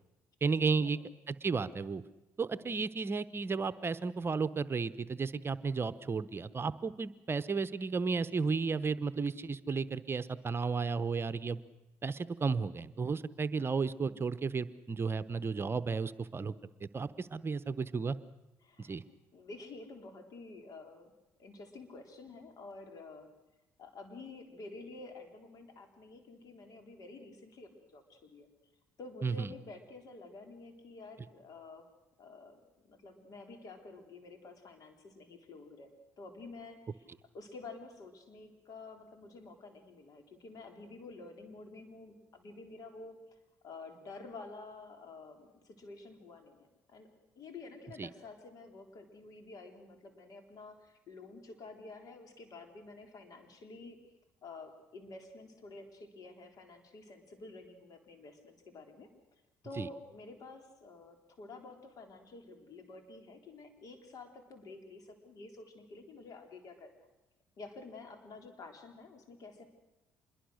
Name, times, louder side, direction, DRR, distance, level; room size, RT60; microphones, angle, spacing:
voice 1, 0.4-1.0 1.3-2.0 2.4-11.6 12.0-16.5 16.9-18.2 18.8-19.0 29.2-29.5 48.0-48.1 59.8-59.9, right 4 dB, 35° right, 14 dB, 0.9 m, -33 dB
voice 2, 18.6-19.0 19.3-21.1 21.4-23.3 23.8-28.5 29.0-31.9 32.2-37.1 37.3-43.2 43.6-47.1 47.4-54.0 54.4-59.1 59.6-66.9 67.6-69.7, left 3 dB, 55° left, 5 dB, 3.8 m, -50 dB
26.0 x 21.5 x 6.5 m, 0.99 s
hypercardioid pair, 60°, 7 cm